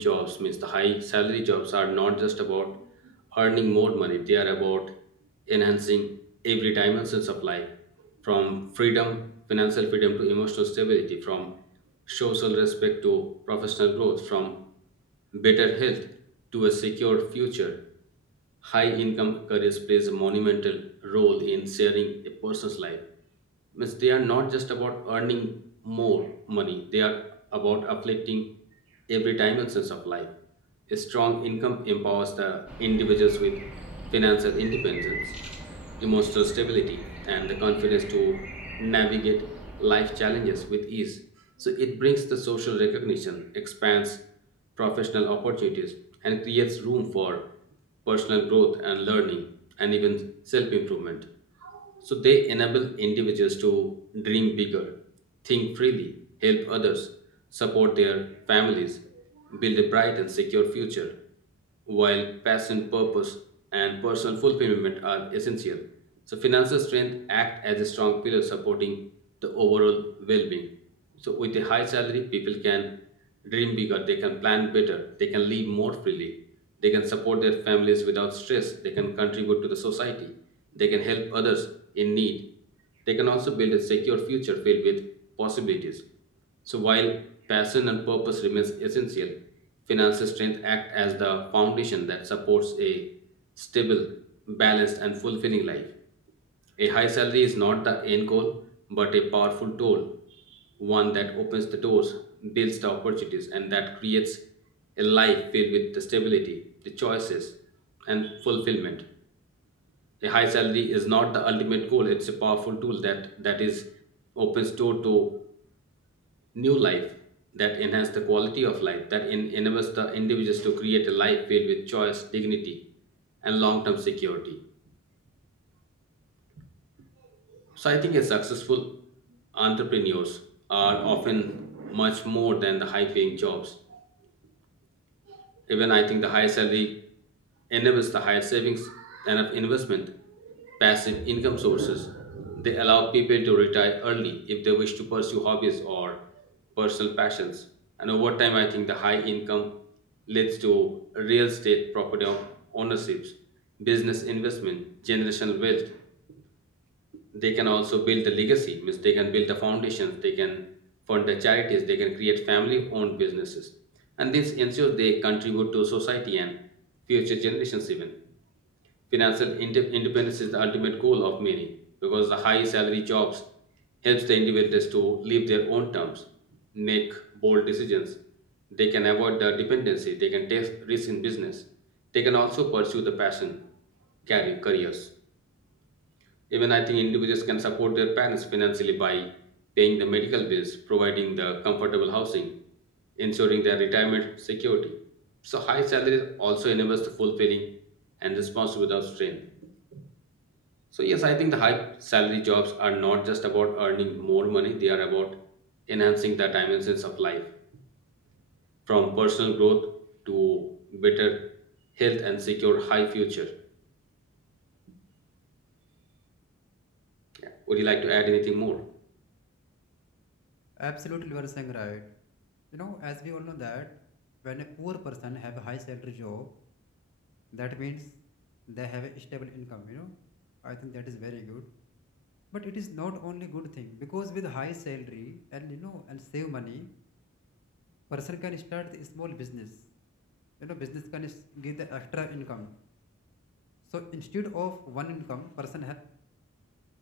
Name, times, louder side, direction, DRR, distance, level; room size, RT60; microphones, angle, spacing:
voice 1, 0.0-2.8 3.3-4.9 5.5-6.1 6.4-7.7 8.2-9.2 9.5-11.5 12.1-14.5 15.3-16.1 16.5-17.8 18.6-22.1 22.4-23.0 23.8-25.5 25.8-27.2 27.5-28.5 29.1-30.3 30.9-33.6 34.1-35.2 36.0-38.4 38.8-39.4 39.8-41.2 41.6-44.2 44.8-45.9 46.2-47.4 48.1-49.5 49.8-51.2 51.6-54.9 55.5-56.1 56.4-57.1 57.5-59.0 59.5-61.1 61.9-63.4 63.7-65.8 66.3-69.0 69.4-70.7 71.2-72.9 73.4-76.3 76.8-80.3 80.8-81.7 81.9-82.4 83.1-85.0 85.4-86.0 86.7-87.2 87.5-89.3 89.9-93.0 93.6-94.1 94.5-95.9 96.8-98.5 98.9-100.1 100.8-104.4 105.0-107.5 108.1-109.0 110.2-113.8 114.4-115.4 116.6-117.1 117.5-122.8 123.4-124.6 127.5-128.9 129.5-130.4 130.7-134.0 135.3-135.4 135.7-136.9 137.7-140.0 140.4-146.2 146.8-147.6 148.0-149.7 150.3-153.2 153.8-155.8 157.3-160.6 161.1-163.7 164.2-166.5 167.1-168.1 169.1-171.7 172.0-173.4 174.0-176.2 176.7-178.0 178.8-181.6 182.1-183.6 184.3-185.1 186.5-189.3 189.8-192.5 193.2-195.0 195.4-197.7 198.2-199.4 199.9-200.0 201.0-205.3 205.9-207.4 208.9-209.9 210.3-210.6 210.9-211.4 212.0-213.5 217.7-218.8, right 5 dB, 70° right, 7 dB, 0.4 m, -25 dB
sound 1, 32.7-40.7, right 1 dB, 5° right, 0.4 m, -39 dB
voice 2, 220.8-222.0 222.7-223.9 224.4-226.5 227.5-228.1 228.7-230.1 230.6-231.7 232.5-236.9 238.1-239.7 240.6-242.7 243.9-245.9, left 5 dB, 85° left, 10 dB, 0.4 m, -37 dB
3.9 x 2.4 x 4.5 m, 0.64 s
head